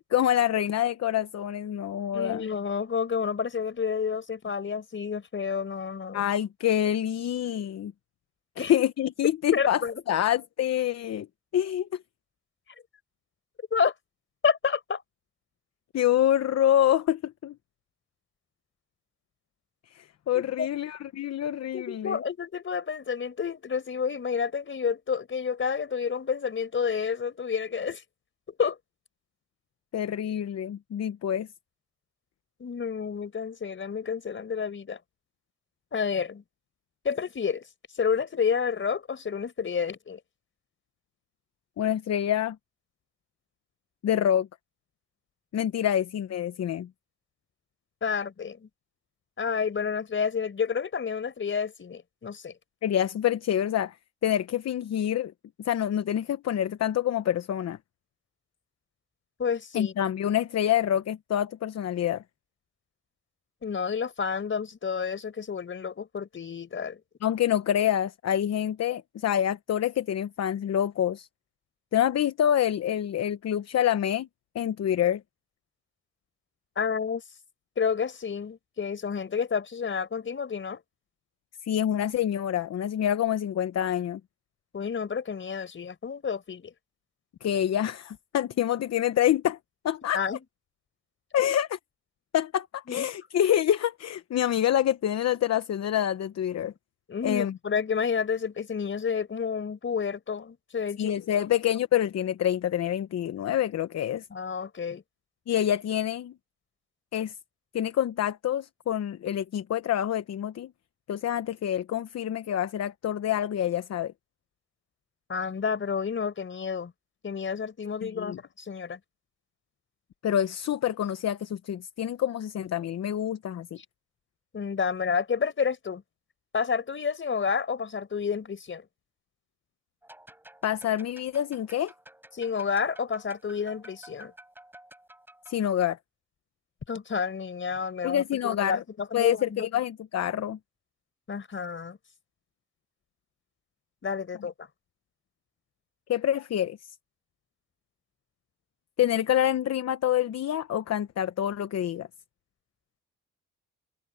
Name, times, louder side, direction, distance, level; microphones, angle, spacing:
voice 1, 0.0-2.5 6.1-7.9 8.7-9.8 10.1-11.3 11.5-12.0 15.9-17.5 19.9-22.2 29.9-31.5 41.8-42.6 44.0-44.5 45.5-46.9 52.8-53.9 54.2-55.3 55.6-57.8 59.7-62.2 67.2-71.3 71.9-74.3 74.5-75.2 81.6-84.2 87.4-89.6 89.8-90.2 91.3-91.8 92.3-96.7 97.2-97.5 101.0-104.2 105.5-106.3 107.1-107.3 107.7-110.7 111.1-114.1 118.0-118.4 120.2-123.7 130.6-131.9 135.5-136.0 138.0-138.8 139.1-140.6 146.1-146.8 149.0-152.1, left 10 dB, 60° left, 1.1 m, -26 dB
voice 2, 2.1-6.2 8.6-8.8 9.5-10.0 13.7-13.9 14.4-15.0 20.3-20.7 21.7-28.0 28.5-28.8 32.6-35.0 35.9-36.4 37.0-37.7 37.9-40.2 48.0-48.7 49.4-52.5 59.4-59.9 63.6-67.0 76.7-77.2 77.8-80.8 84.7-86.7 90.1-90.4 92.9-93.1 96.6-96.7 97.1-101.1 104.3-105.0 115.3-116.9 117.2-119.0 124.5-126.0 126.5-128.9 132.3-134.3 136.9-139.7 141.3-142.0 144.0-144.7, left 6 dB, 40° left, 4.8 m, -30 dB
sound 1, 130.0-136.0, right 1 dB, 5° right, 7.5 m, -52 dB
cardioid pair, 90°, 30 cm